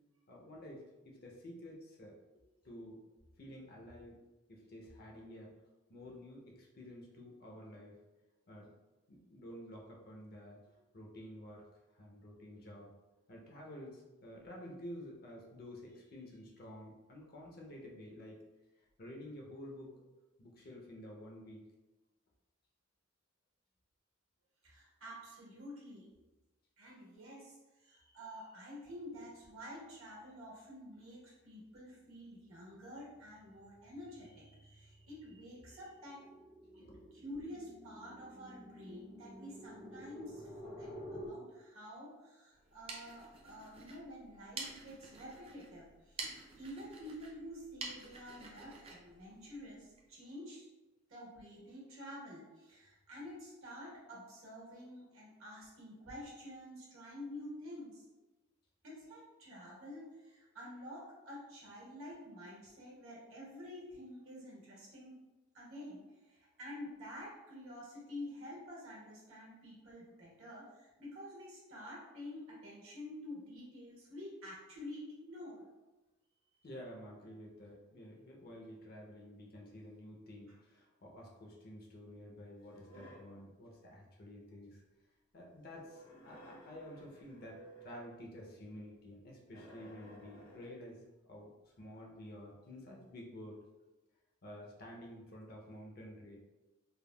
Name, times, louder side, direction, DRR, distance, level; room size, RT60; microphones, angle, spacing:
voice 1, 0.3-2.1 2.6-3.0 3.4-4.2 4.5-5.5 5.9-8.0 8.5-8.7 9.1-10.6 10.9-11.7 11.9-12.9 13.3-18.4 19.0-19.9 20.4-21.7 36.7-37.1 76.6-84.8 85.3-93.6 94.4-96.4, left 1 dB, 45° left, -2 dB, 0.5 m, -51 dB
voice 2, 24.6-26.1 26.8-36.2 36.7-50.7 51.1-58.0 58.8-65.2 65.5-75.6, left 1 dB, 80° right, -5 dB, 1.1 m, -49 dB
sound 1, 31.7-32.0 32.4-41.3, equal, 90° left, 1.4 m, -52 dB
sound 2, 42.6-50.1, right 3 dB, 25° right, 0.3 m, -49 dB
sound 3, 82.5-83.4 85.6-88.1 89.5-90.8, right 1 dB, 70° left, 1.0 m, -56 dB
3.4 x 2.1 x 2.2 m, 1.1 s
head